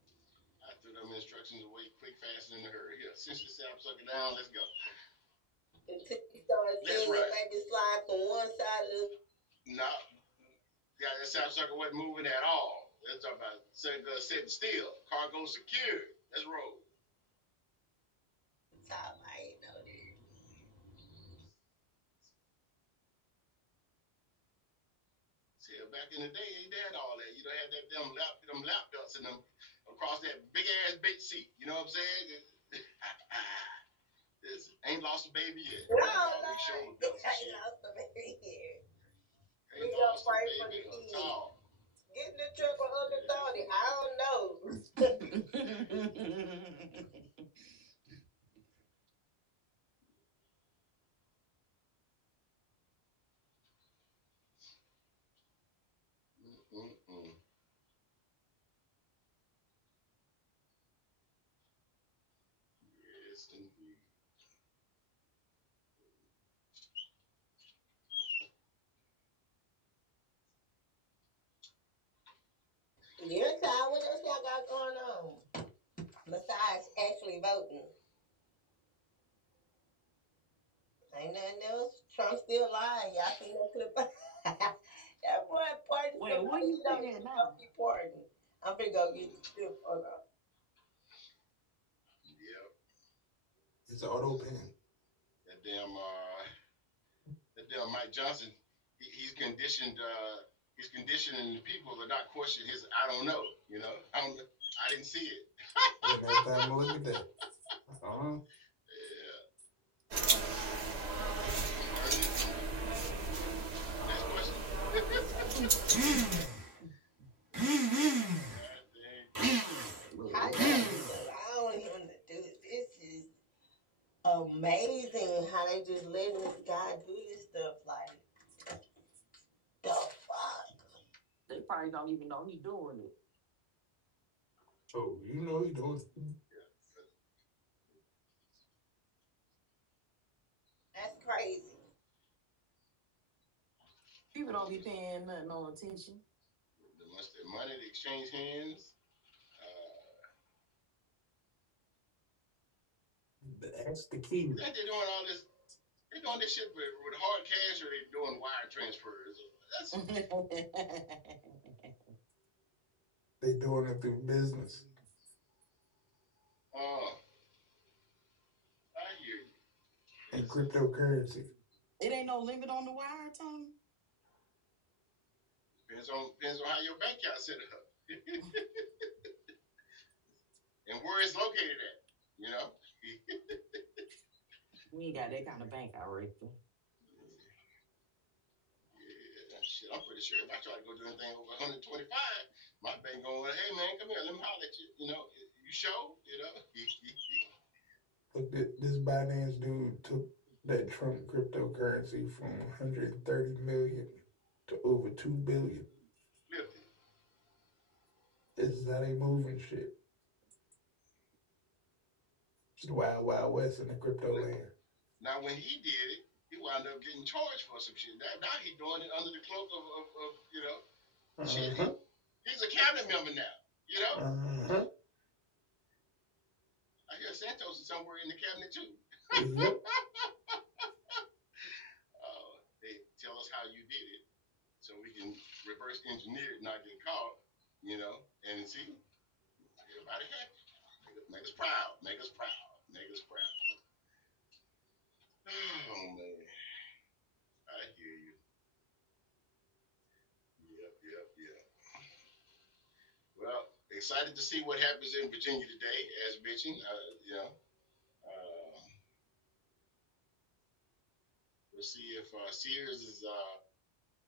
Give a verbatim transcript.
I threw them instructions away quick, fast, and in a hurry. Here, cinch the sapsucker down. Let's go. Until you start seeing right. the baby slide from one side to the no. Got that sapsucker wasn't moving at all. Let's talk about sitting still. Cargo secured. Let's roll. Top, I ain't know that. See, back in the day, they had all that. You know, had that them lap, them lap belts in them across that big ass big seat. You know what I'm saying? This ain't lost a baby yet. No, no, no. Ain't lost a baby yet. We gonna fight for the kids. Get in the truck with Uncle Tony. I don't know. Mm-mm. Yes, indeed. Yeah, Ty, what else y'all got going on? Besides actually voting. Ain't nothing else. Trump's still lying. Y'all seen that clip? That boy pardon. Wait, what you saying now? Be pardoned. I'm finna go get the clip. Hold on. Yep. It's an auto pen. That damn, uh, that damn Mike Johnson, he, he's conditioned, uh, he's conditioning the people to not question his, I don't know, you know? I don't I didn't see it. Yeah, next time, look at that. Uh-huh. I don't even want to do it. This is amazing how they just letting this guy do this stuff. Like, the fuck? They probably don't even know he's doing it. Oh, you know he's doing it. That's crazy. People don't be paying nothing no attention. The much the money to exchange hands. Uh, That's the key. I think they're doing all this. They're doing this shit with, with hard cash, or they're doing wire transfers. That's they doing it through business. Oh, uh, I hear you. And cryptocurrency. It ain't no limit on the wire, Tony. Depends on depends on how your bank account set up, and where it's located at. You know. We ain't got that kind of bank already. Yeah, shit. I'm pretty sure if I try to go do anything over one twenty-five, my bank going, hey man, come here, let me holler at you. You know, you show, you know. Look, this Binance dude took that Trump cryptocurrency from one hundred thirty million to over two billion. Really? This is how they moving shit. It's the wild, wild west in the crypto land. Now, when he did it, he wound up getting charged for some shit. Now, now he's doing it under the cloak of, of, of you know, uh-huh. shit. He, he's a cabinet member now, you know? Uh-huh. I hear Santos is somewhere in the cabinet, too. Yep. uh, they tell us how you did it so we can reverse engineer it, not get caught, you know, and see, everybody happy. Make us proud, make us proud, make us proud. Oh, man. I hear you. Yep, yep, yep. Well, excited to see what happens in Virginia today, as mentioned, uh, you know. Uh, we'll see if uh, Sears is uh,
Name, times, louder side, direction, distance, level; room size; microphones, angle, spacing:
voice 1, 0.6-5.1 6.8-7.3 9.7-10.5 11.0-16.8 25.6-32.4 32.7-33.8 34.4-37.6 39.7-41.5 45.7-45.8 54.6-54.7 56.4-57.4 63.0-64.0 66.9-67.1 67.6-67.7 68.1-68.5 73.0-73.4 83.2-83.4 89.1-89.3 91.1-91.3 92.2-92.7 94.2-94.3 95.5-96.6 97.6-98.5 99.0-100.4 100.8-106.9 107.7-107.8 108.9-109.4 111.8-112.7 113.2-113.5 114.0-114.6 114.9-115.5 118.0-119.7 136.5-136.6 144.1-144.2 144.5-144.8 146.9-148.9 149.5-150.2 154.6-155.4 156.1-160.0 166.7-167.2 168.9-169.5 170.1-170.6 175.9-177.8 178.1-178.8 179.9-180.0 180.9-182.0 182.4-182.7 183.0-183.2 184.7-184.8 187.2-187.3 189.0-197.6 206.5-206.8 214.3-214.4 215.2-216.2 216.5-220.8 221.4-221.9 222.4-223.6 223.9-224.2 227.1-229.0 229.3-231.2 231.5-234.2 234.8-237.3 237.8-239.0 239.9-243.7 245.5-247.0 247.7-248.3 250.6-252.3 253.4-253.6 253.9-257.5 258.2-258.9 261.7-263.6, left 3 dB, 70° left, 1.1 m, -40 dB
voice 2, 6.5-9.1 18.9-20.1 20.6-20.7 21.0-21.4 35.9-36.9 37.1-38.8 39.8-41.3 42.1-45.2 45.9-46.0 73.2-75.7 76.0-77.9 81.1-87.5 87.8-88.2 88.6-89.3 89.6-90.2 120.3-123.2 124.2-128.2 128.7-128.8 129.8-131.0 140.9-141.8, right 2 dB, 10° left, 0.8 m, -36 dB
voice 3, 45.0-48.2 86.2-87.5 115.5-115.7 116.1-116.2 116.8-116.9 117.2-117.3 119.5-121.0 131.5-133.1 144.3-146.2 159.9-161.9 172.0-173.7 178.4-178.5 184.1-184.2 184.9-186.6, right 6 dB, 70° right, 0.9 m, -41 dB
voice 4, 93.9-94.7 97.3-97.4 106.0-107.2 107.9-108.4 134.9-136.3 153.4-154.6 163.4-164.8 170.3-171.4 198.3-200.2 200.6-204.0 204.7-205.8 208.6-209.9 212.8-214.7 221.4-221.9 224.1-224.9 229.3-229.7, left 1 dB, 50° left, 0.9 m, -35 dB
sound 1, 110.1-116.5, right 3 dB, 90° right, 1.0 m, -35 dB
sound 2, 115.9-116.6 117.5-118.6 119.3-120.1 120.5-121.3, right 2 dB, 20° right, 0.9 m, -32 dB
2.3 x 2.3 x 2.3 m
omnidirectional pair, 1.1 m